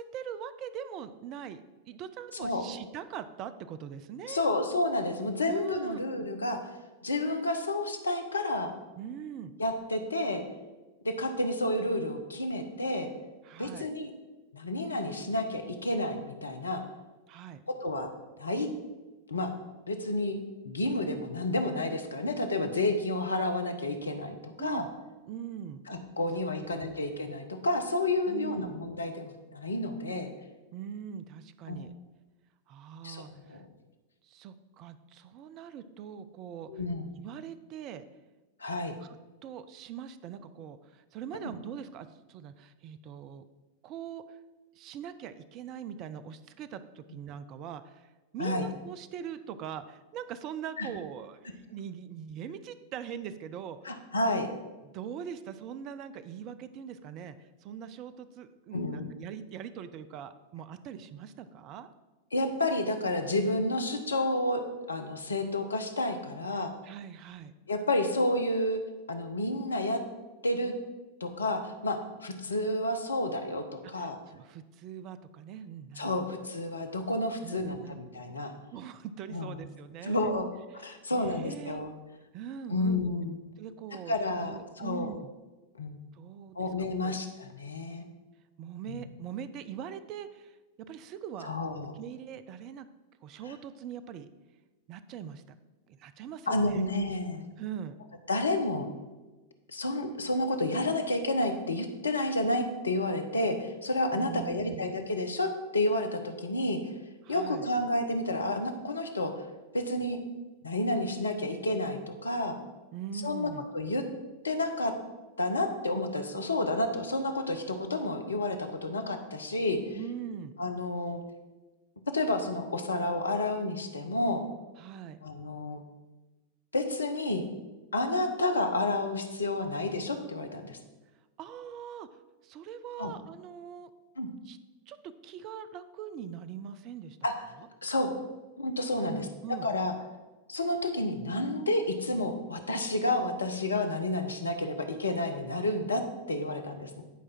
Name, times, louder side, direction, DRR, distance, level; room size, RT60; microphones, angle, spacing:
voice 1, 0.0-4.4 5.5-6.1 9.0-9.5 13.4-13.9 17.3-17.6 24.6-24.9 25.3-25.8 26.8-27.0 28.3-28.8 30.7-31.9 32.7-33.6 34.2-36.7 37.2-38.1 39.0-39.2 39.4-43.5 43.8-44.4 44.8-54.1 54.8-61.9 66.5-67.5 73.8-76.3 77.4-78.0 78.7-80.3 80.8-81.8 82.3-83.1 83.6-85.3 86.1-86.7 87.0-87.2 88.6-91.6 91.9-92.9 93.2-94.3 94.9-95.6 95.9-97.2 97.6-98.0 104.1-104.9 107.2-107.6 112.9-113.7 119.9-120.5 124.8-125.2 131.4-133.9 134.4-134.6 134.9-137.2 139.0-139.7, right 8 dB, 40° right, 12 dB, 0.4 m, -42 dB
voice 2, 2.3-2.6 4.3-6.6 7.0-8.7 9.6-10.4 11.0-13.1 13.6-14.1 14.5-16.8 17.7-18.1 18.4-18.7 19.3-19.5 19.9-20.4 20.6-24.8 25.9-30.3 31.7-31.8 33.0-33.7 36.7-37.1 38.6-38.9 41.4-41.5 48.4-48.7 50.8-50.9 53.8-54.5 58.7-59.1 62.3-64.6 64.9-66.7 67.7-68.8 69.1-70.0 70.4-70.7 71.2-74.2 76.0-78.5 79.3-79.6 80.0-80.5 80.7-81.9 82.7-83.4 84.1-85.1 85.8-86.0 86.5-88.0 88.9-89.0 91.4-91.9 96.5-97.4 98.3-98.9 99.7-106.9 107.3-109.3 109.7-110.2 110.6-112.6 113.2-114.0 114.4-114.9 115.4-120.0 120.6-121.2 122.1-124.4 125.2-125.8 126.7-127.5 127.9-130.8 133.0-133.1 134.2-134.3 137.2-137.3 137.8-138.1 138.6-139.9 140.5-147.0, left 1 dB, 75° left, 7 dB, 0.8 m, -30 dB
10.0 x 4.8 x 4.4 m, 1.2 s
figure-of-eight pair, 90°, 0 cm